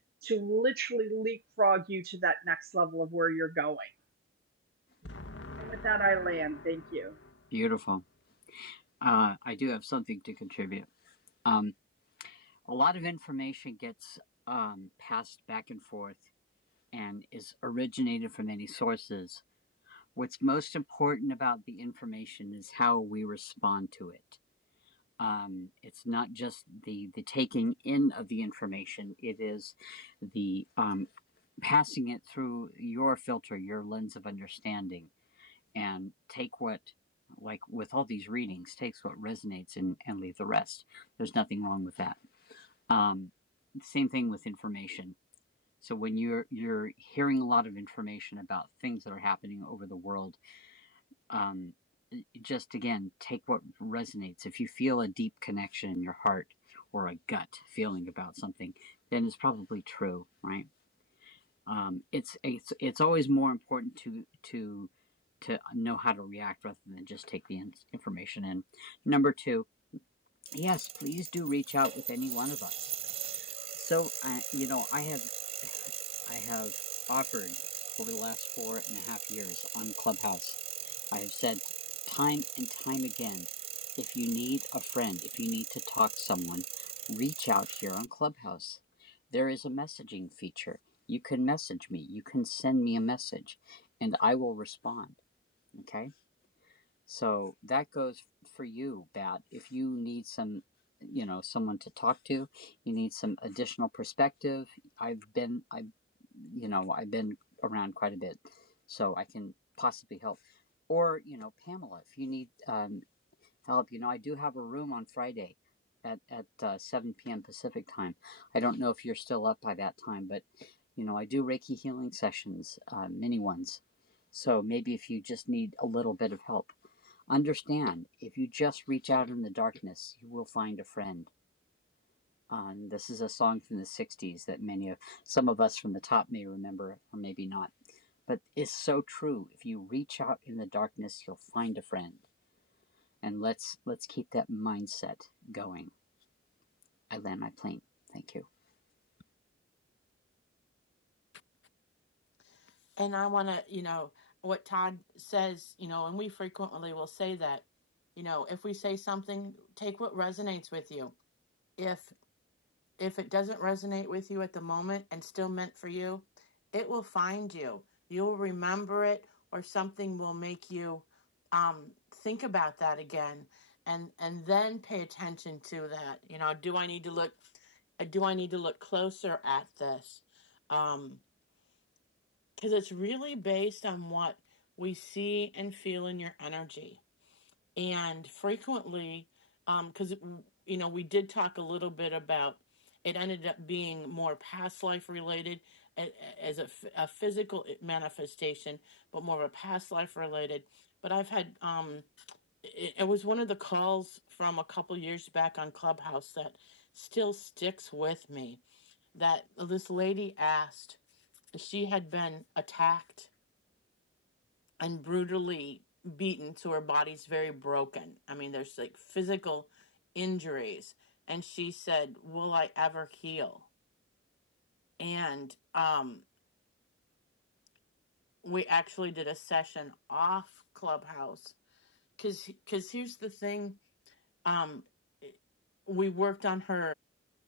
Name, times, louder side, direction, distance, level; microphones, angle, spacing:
voice 1, 0.2-3.9 5.6-7.1, right 3 dB, 55° right, 1.3 m, -30 dB
voice 2, 5.0-7.3 153.0-154.1 154.4-157.6 158.2-161.1 161.8-162.0 163.0-166.2 166.7-167.8 168.1-169.2 169.5-171.0 171.5-173.5 173.9-177.3 178.0-180.2 180.7-181.2 182.6-184.3 184.8-187.0 187.8-189.2 189.7-192.6 193.0-195.6 196.0-198.8 199.1-200.6 201.0-202.0 202.6-206.5 207.0-208.6 209.1-210.9 211.5-213.3 214.8-215.8 216.0-219.7 220.2-220.9 221.3-223.6 225.0-226.2 228.4-230.5 230.8-231.5 232.2-233.8 234.4-234.8 235.2-235.3 235.9-236.9, left 3 dB, 85° left, 2.1 m, -34 dB
voice 3, 7.5-8.0 8.5-10.9 11.4-11.7 12.2-12.4 12.7-16.1 16.9-19.4 19.9-24.2 25.2-25.7 26.0-31.1 31.6-35.1 35.4-36.8 37.4-42.1 42.5-43.3 43.7-45.1 45.8-50.8 51.3-51.7 52.1-56.4 56.7-60.7 61.2-61.4 61.7-64.9 65.4-67.7 68.0-69.6 70.5-72.9 73.4-73.5 73.8-75.3 75.6-75.9 76.3-76.7 77.1-77.6 78.0-80.6 80.8-81.6 82.1-83.5 84.0-90.8 91.1-95.1 95.7-96.1 97.1-98.2 98.6-100.6 101.0-105.9 106.3-108.4 108.9-110.4 110.9-113.0 113.7-115.5 116.0-120.7 121.0-123.8 124.3-126.6 127.3-131.2 132.5-137.7 138.3-142.1 143.2-145.1 145.5-145.9 147.1-147.8 148.1-148.5, left 2 dB, 55° left, 2.3 m, -34 dB
sound 1, 70.5-88.1, right 10 dB, 35° right, 5.3 m, -40 dB
head